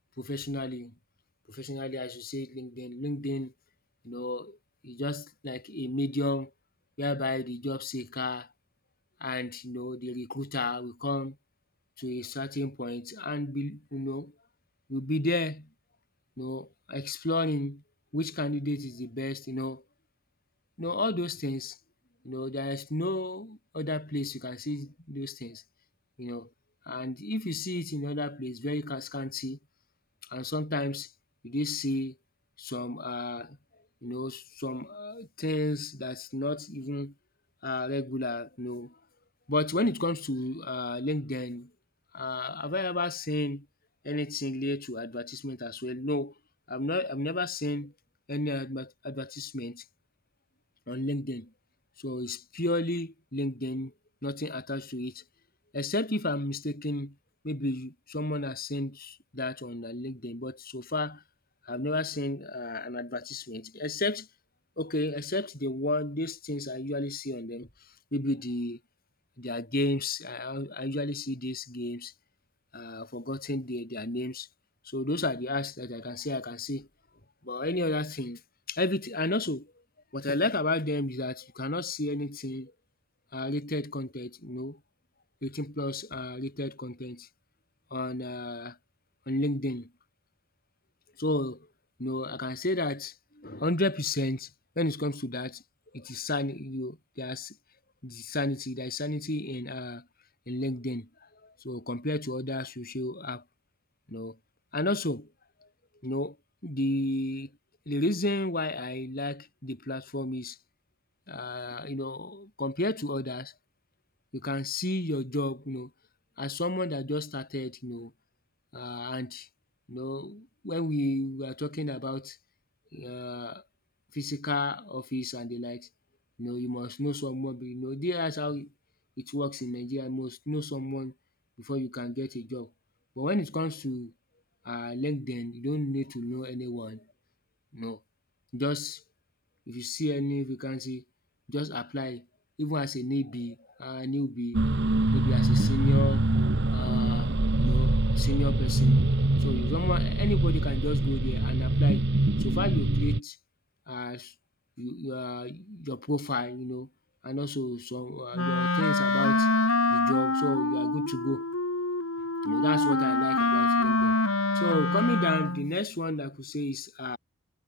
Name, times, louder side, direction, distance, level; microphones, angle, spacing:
voice 1, 0.2-0.9 1.5-3.5 4.0-4.6 4.8-6.5 7.0-8.5 9.2-11.4 12.0-14.3 14.9-15.7 16.4-17.8 18.1-19.8 20.8-21.8 22.2-25.6 26.2-26.5 26.9-29.6 30.2-31.1 31.4-32.1 32.6-33.6 34.0-37.1 37.6-39.0 39.5-41.7 42.1-43.7 44.0-46.3 46.7-47.9 48.3-49.8 50.9-51.5 52.0-53.9 54.2-55.2 55.7-57.1 57.4-61.2 61.6-64.3 64.8-67.7 68.1-68.8 69.4-72.1 72.7-74.5 74.8-76.9 77.4-78.4 78.7-79.7 80.1-82.7 83.3-84.8 85.4-87.3 87.9-88.8 89.3-89.9 91.2-91.7 92.0-94.5 94.8-95.6 95.9-97.6 98.0-100.1 100.5-101.1 101.4-103.4 104.1-104.4 104.7-105.3 106.0-106.4 106.6-107.5 107.9-110.6 111.3-113.5 114.3-115.9 116.4-118.1 118.7-119.5 119.9-122.4 122.9-123.6 124.1-125.9 126.4-128.7 129.2-131.1 131.6-132.7 133.2-134.1 134.6-137.0 137.7-138.0 138.5-139.0 139.7-141.0 141.5-142.3 142.6-144.6 145.1-146.3 146.7-147.3 147.6-149.0 149.4-152.1 152.4-153.4 153.9-154.3 154.8-156.9 157.2-159.5 159.9-161.4 162.4-164.2 164.5-167.2, left 1 dB, 45° left, 5.7 m, -32 dB
sound 1, 144.5-153.2, right 2 dB, 50° right, 1.2 m, -24 dB
Wind instrument woodwind instrument, 158.3-165.8, left 2 dB, 80° left, 4.9 m, -26 dB
head